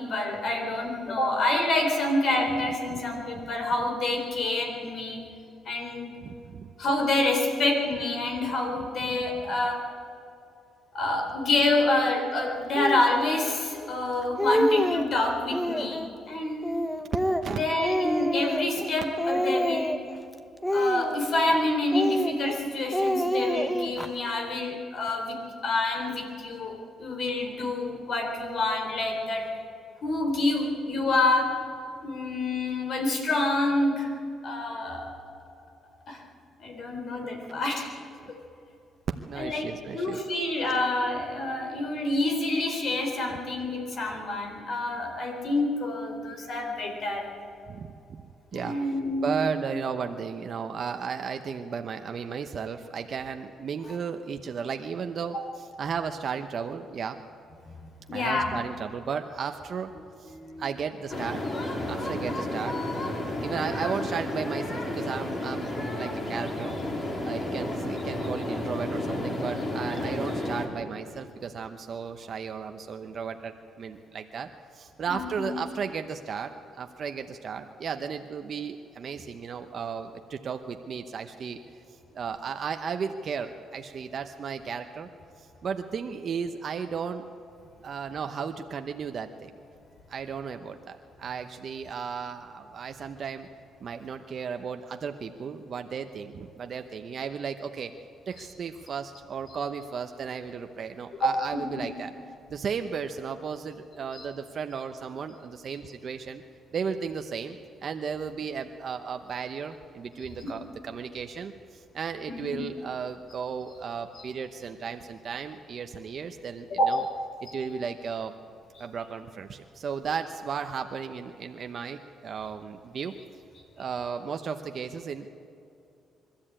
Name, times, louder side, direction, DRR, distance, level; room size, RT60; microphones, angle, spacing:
voice 1, 0.0-5.2 5.6-6.2 6.8-9.9 10.9-16.8 17.5-20.0 20.7-29.5 30.0-31.5 32.0-34.1 34.4-35.1 36.1-36.2 36.6-37.9 39.4-39.6 39.9-47.3 48.5-49.5 57.7-57.8 58.1-58.5 60.3-60.6 75.1-75.6 98.4-98.5 101.2-101.3 101.8-101.9 104.2-104.3 110.4-110.5 112.3-112.7 116.7-117.1, left 2 dB, 60° left, 3 dB, 4.1 m, -27 dB
voice 2, 6.2-6.7 17.4-17.6 37.4-37.6 39.1-40.2 47.7-48.2 48.5-48.8 49.2-57.2 58.1-59.9 60.2-61.5 61.9-62.8 63.4-66.8 67.2-74.5 74.7-81.6 82.1-85.1 85.4-87.3 87.8-89.5 90.1-93.5 93.8-97.9 98.3-102.1 102.5-106.4 106.7-117.0 117.4-118.3 118.8-123.1 123.8-125.3, right 6 dB, 55° right, 6 dB, 0.9 m, -35 dB
Speech, 12.8-13.1 13.8-13.9 14.2-15.1 15.5-16.1 16.6-18.9 19.2-20.1 20.6-21.6 21.9-22.6 22.9-24.1, equal, 5° left, 1.1 m, -27 dB
sound 1, 61.1-70.7, left 1 dB, 40° left, 3.7 m, -32 dB
23.5 x 13.5 x 8.8 m, 2.7 s
cardioid pair, 90°, 0 cm